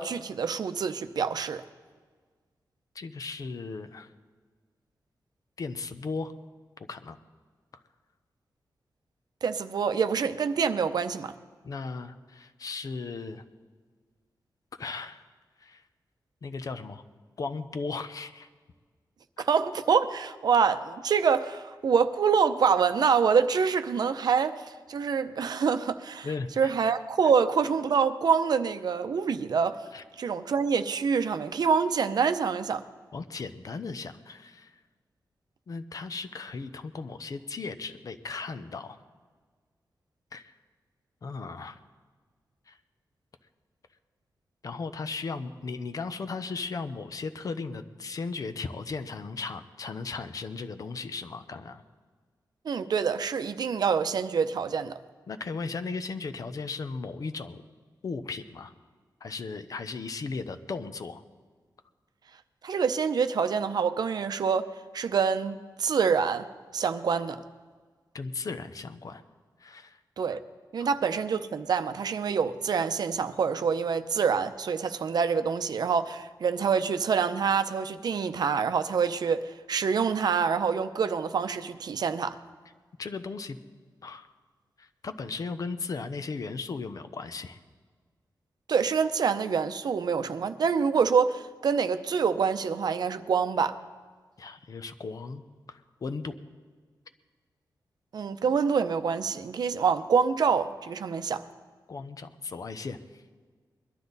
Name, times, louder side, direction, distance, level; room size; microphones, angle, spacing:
voice 1, 0.0-1.6 9.4-11.3 19.4-26.3 26.6-29.8 30.2-32.8 52.6-55.0 62.6-67.4 70.2-70.4 70.7-82.4 88.7-93.8 98.1-101.4, right 6 dB, 70° right, 0.7 m, -26 dB
voice 2, 2.9-4.1 5.6-6.3 6.9-7.2 11.6-13.4 14.8-15.2 15.6-15.8 16.4-17.0 17.4-18.5 26.2-26.7 29.9-30.0 33.1-34.7 35.7-39.0 40.3-40.5 41.2-41.8 42.7-42.8 44.6-51.8 55.3-57.6 58.0-58.7 59.2-61.2 68.1-69.2 69.6-70.0 70.8-70.9 83.0-83.6 84.0-84.3 84.8-87.6 94.4-95.4 95.7-96.4 101.9-103.0, left 4 dB, 55° left, 0.8 m, -36 dB
21.5 x 12.0 x 4.1 m
wide cardioid pair, 115°, 7 cm